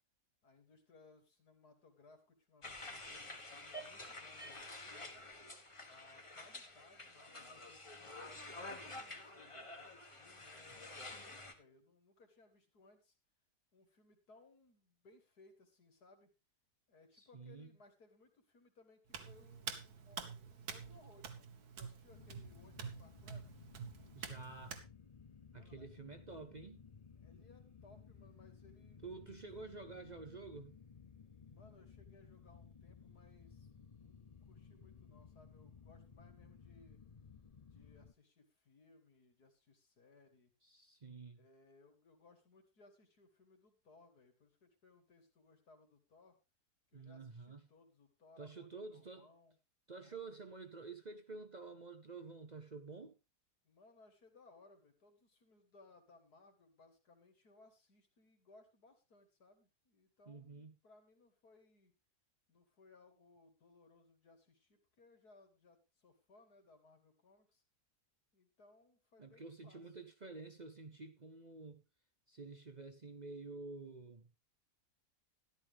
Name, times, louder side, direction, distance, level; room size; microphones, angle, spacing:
voice 1, 0.4-5.2 5.8-13.1 13.7-16.3 16.9-23.7 25.5-25.9 27.2-29.1 31.5-33.7 34.0-37.0 37.6-40.5 41.4-46.4 46.9-49.5 50.0-50.2 53.6-61.9 62.5-67.6 68.3-70.0, left 3 dB, 85° left, 3.0 m, -65 dB
sound 1, 2.6-11.5, left 2 dB, 20° left, 1.4 m, -49 dB
voice 2, 17.1-17.7 24.1-24.8 25.5-26.9 29.0-30.8 40.6-41.4 46.9-47.6 48.4-49.3 49.9-53.2 60.3-60.8 69.2-71.8 72.3-74.3, right 3 dB, 35° right, 0.7 m, -50 dB
Hands, 19.1-24.8, right 6 dB, 80° right, 1.9 m, -48 dB
sound 2, 22.1-38.1, left 6 dB, 65° left, 0.3 m, -58 dB
13.0 x 12.0 x 3.5 m
omnidirectional pair, 1.6 m